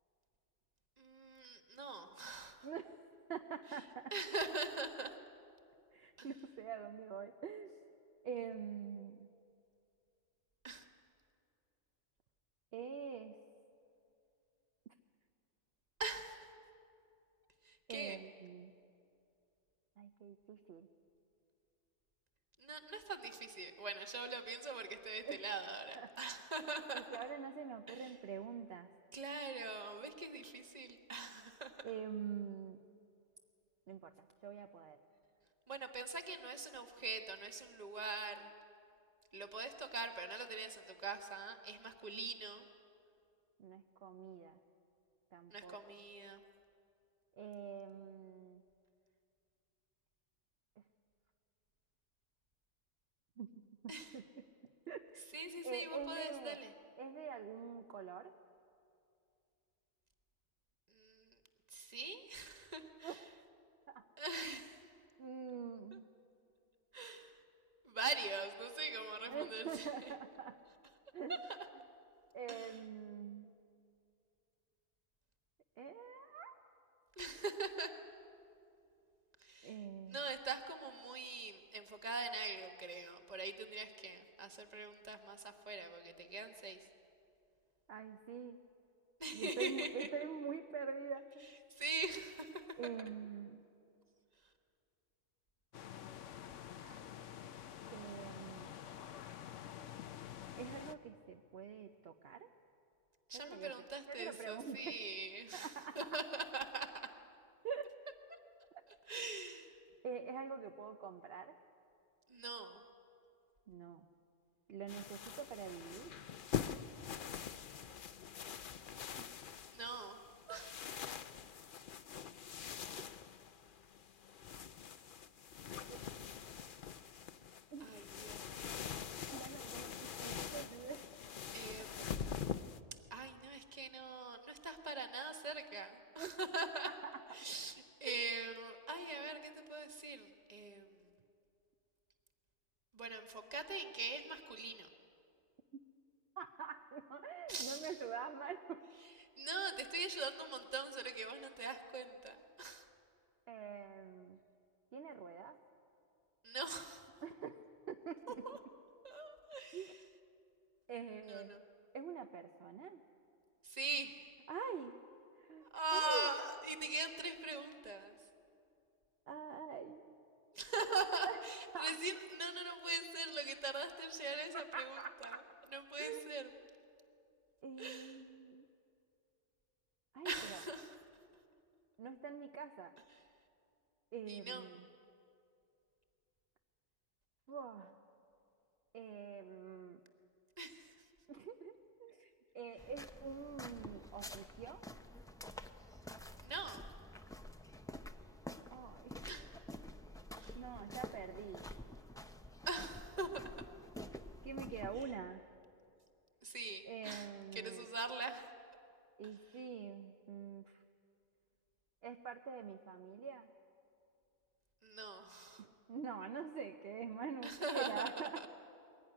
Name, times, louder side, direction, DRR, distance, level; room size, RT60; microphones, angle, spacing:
voice 1, 1.0-2.7 4.1-5.1 6.2-6.3 10.6-10.9 16.0-16.5 17.6-18.2 22.6-27.1 27.9-28.1 29.1-31.7 35.7-38.5 39.3-42.6 45.5-46.4 53.9-54.2 55.3-56.7 60.9-61.3 61.7-63.2 64.2-64.8 65.9-66.0 66.9-67.4 67.8-70.1 71.3-71.6 72.5-72.8 77.2-77.9 79.4-79.8 80.1-86.8 89.2-90.1 91.7-92.6 103.3-107.1 109.1-109.8 112.3-112.8 119.7-120.2 120.5-120.7 127.8-128.4 131.5-132.5 133.1-136.9 137.3-140.9 142.9-144.9 147.5-148.0 149.4-152.9 156.4-157.1 158.3-158.6 159.0-160.0 161.3-161.6 163.6-164.2 165.6-168.1 170.5-175.4 175.7-176.5 177.8-178.2 180.2-181.0 183.1-183.2 184.3-184.7 190.6-190.9 196.4-196.8 199.2-199.6 200.4-200.6 202.7-203.3 206.4-208.5 214.8-215.6 217.4-218.1 218.4-218.5, right 3 dB, 35° right, 7 dB, 1.3 m, -43 dB
voice 2, 2.6-2.9 3.3-4.0 5.9-7.7 8.2-9.3 12.7-13.3 17.9-18.7 20.0-20.9 25.2-25.4 25.9-26.1 26.9-28.9 31.8-32.8 33.9-35.0 43.6-44.6 45.3-45.8 47.4-48.6 53.4-53.5 53.8-54.2 54.9-55.3 55.6-56.6 57.0-58.3 63.0-63.3 63.9-64.0 65.2-66.1 69.3-70.6 71.1-71.4 72.3-73.5 75.8-76.6 79.6-80.2 87.9-88.6 89.3-91.6 92.8-93.6 96.8-97.0 97.9-98.7 100.6-102.5 103.3-103.7 104.1-105.0 105.5-106.2 107.6-107.9 108.7-108.8 110.0-111.5 113.7-114.1 114.7-116.1 119.2-119.3 120.5-120.6 125.9-126.0 127.7-127.9 129.3-131.0 132.5-132.7 136.2-136.3 136.8-137.1 138.0-138.2 146.4-148.8 153.5-154.4 154.9-155.6 157.2-157.6 157.9-158.2 159.7-159.9 160.9-161.6 161.9-163.0 164.5-164.9 165.4-165.7 165.9-166.3 169.3-170.1 171.2-171.4 171.7-172.0 174.5-175.4 176.0-176.3 177.6-178.6 180.1-180.6 182.0-182.9 184.1-184.9 187.5-188.0 188.9-190.0 191.3-191.7 192.0-194.8 198.7-199.1 200.5-201.6 204.4-205.4 206.8-207.9 209.2-210.8 212.0-213.5 215.6-218.4, right 7 dB, 60° right, 7 dB, 0.9 m, -46 dB
sound 1, 95.7-101.0, left 10 dB, 80° left, 1.0 m, -49 dB
sound 2, 114.9-132.8, left 8 dB, 50° left, 0.7 m, -45 dB
sound 3, 192.8-205.0, left 1 dB, 5° left, 0.4 m, -50 dB
22.0 x 17.0 x 9.9 m, 2.5 s
omnidirectional pair, 1.2 m